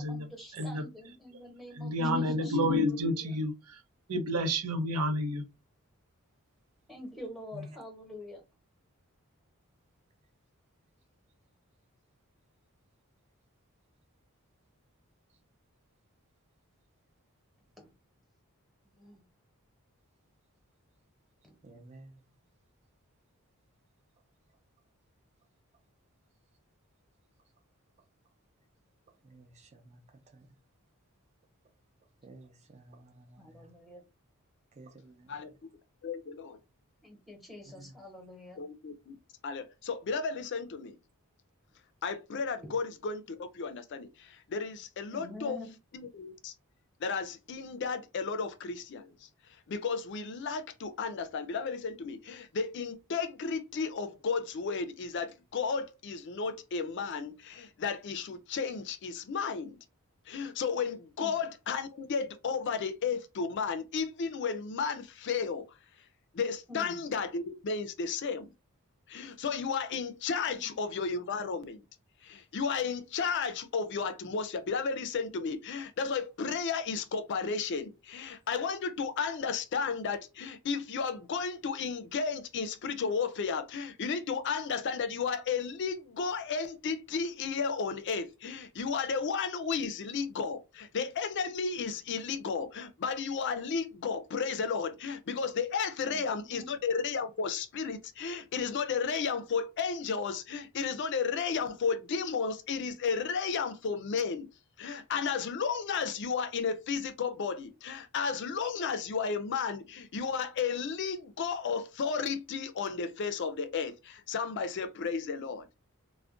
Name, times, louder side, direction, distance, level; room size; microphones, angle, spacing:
voice 1, 0.0-2.6 2.9-3.3 6.9-8.4 17.8-17.9 19.0-19.3 21.4-21.6 33.4-34.0 37.0-38.6 42.6-42.7 45.1-45.7 61.2-61.4 66.7-67.0 70.5-70.7 96.0-96.7, left 1 dB, ahead, 0.9 m, -47 dB
voice 2, 0.5-0.8 1.8-3.8 4.1-5.4, equal, 85° right, 0.7 m, -29 dB
voice 3, 21.6-22.1 29.3-30.0 30.3-30.4 32.2-33.6 34.8-35.4 37.8-37.9, right 1 dB, 30° right, 0.5 m, -51 dB
voice 4, 36.0-36.6 38.6-39.2 39.4-41.0 42.0-45.6 45.9-46.5 47.0-49.3 49.7-59.8 60.3-65.7 66.3-68.5 69.1-71.8 72.2-104.5 104.8-115.7, left 5 dB, 55° left, 0.4 m, -33 dB
2.3 x 2.1 x 3.6 m
head